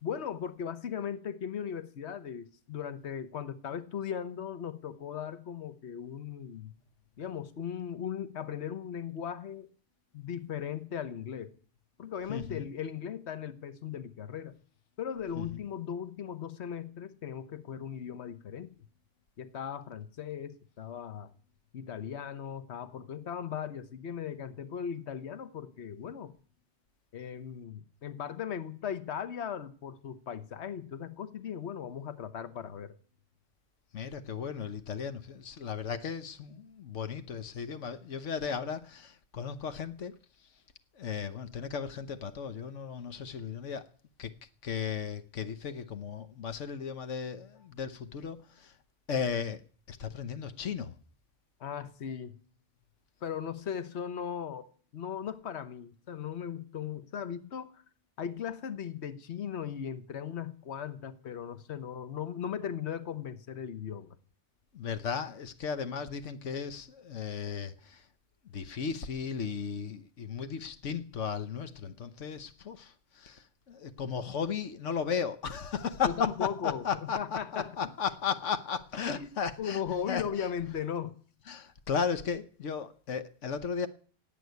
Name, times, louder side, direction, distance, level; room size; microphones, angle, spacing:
voice 1, 0.0-6.7 7.2-9.7 10.1-11.5 12.0-14.6 15.0-18.7 19.4-21.3 21.7-26.3 27.1-32.9 51.6-52.4 53.2-54.7 54.9-57.8 58.2-64.1 76.0-77.8 79.1-79.3 79.6-81.1, left 8 dB, 65° left, 1.3 m, -38 dB
voice 2, 12.3-12.7 15.4-15.5 33.9-40.1 41.0-43.9 44.2-44.3 44.6-48.7 49.1-49.6 49.9-50.9 64.7-68.0 68.5-79.8 80.1-80.2 81.5-83.9, left 6 dB, 85° left, 1.4 m, -35 dB
17.5 x 8.5 x 9.4 m
omnidirectional pair, 1.2 m